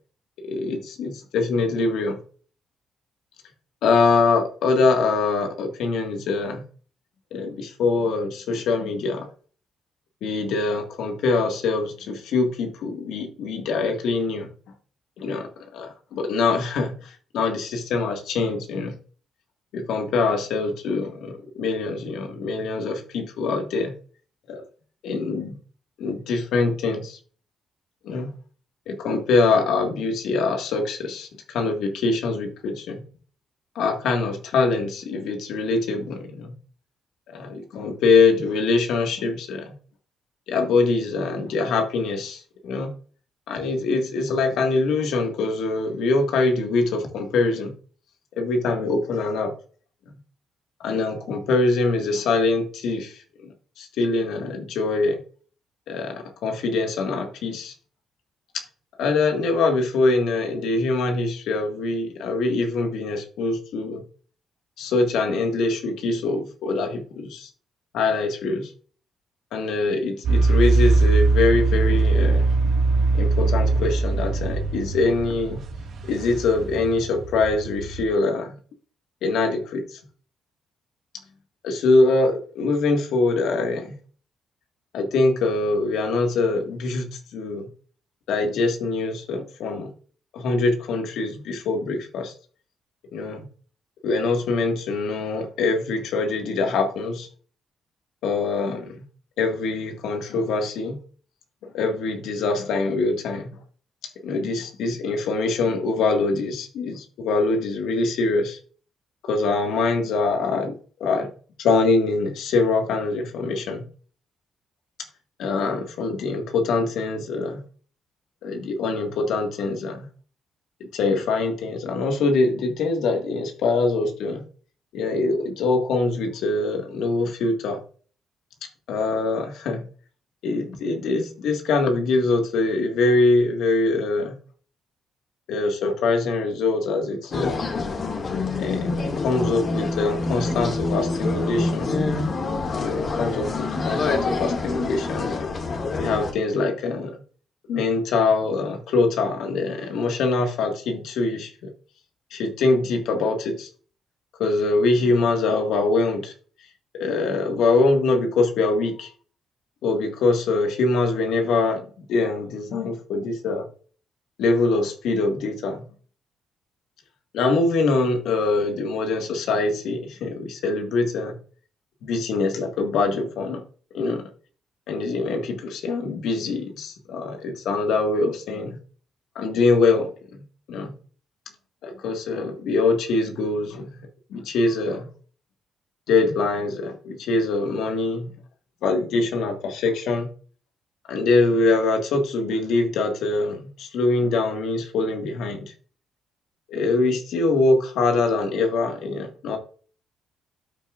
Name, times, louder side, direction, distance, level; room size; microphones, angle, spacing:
voice 1, 0.4-2.2 3.8-6.6 7.3-9.3 10.2-14.5 15.2-18.9 19.7-23.9 24.5-24.6 25.0-25.6 26.0-27.2 28.0-28.3 28.9-33.0 33.8-36.5 37.3-39.8 40.5-42.9 43.5-47.7 48.4-49.5 50.8-55.2 55.9-57.7 59.0-64.0 64.8-67.5 67.9-68.7 69.5-72.5 73.1-75.6 76.1-78.5 79.2-80.0 81.6-84.0 84.9-87.7 88.3-89.9 90.3-92.3 93.1-93.5 94.0-97.3 98.2-99.0 99.4-101.0 101.6-103.5 104.2-108.6 109.2-110.7 111.0-111.3 111.6-113.8 115.4-117.6 118.4-120.1 120.9-124.4 124.9-127.8 128.9-129.8 130.4-134.4 135.5-137.6 138.6-142.0 142.8-145.5 145.9-147.2 147.7-151.7 152.3-153.7 154.4-156.3 156.9-159.1 159.8-163.7 164.4-165.8 167.3-171.4 172.0-173.6 173.9-174.3 174.9-178.8 179.4-180.1 180.7-180.9 181.8-184.0 184.3-185.1 186.1-188.3 188.8-190.3 191.1-195.7 196.7-199.6, left 3 dB, 80° left, 1.8 m, -23 dB
sound 1, 70.2-78.1, right 3 dB, 70° right, 1.9 m, -21 dB
sound 2, 137.3-146.3, left 3 dB, 45° left, 2.1 m, -26 dB
12.5 x 6.0 x 2.5 m
cardioid pair, 90°, 0 cm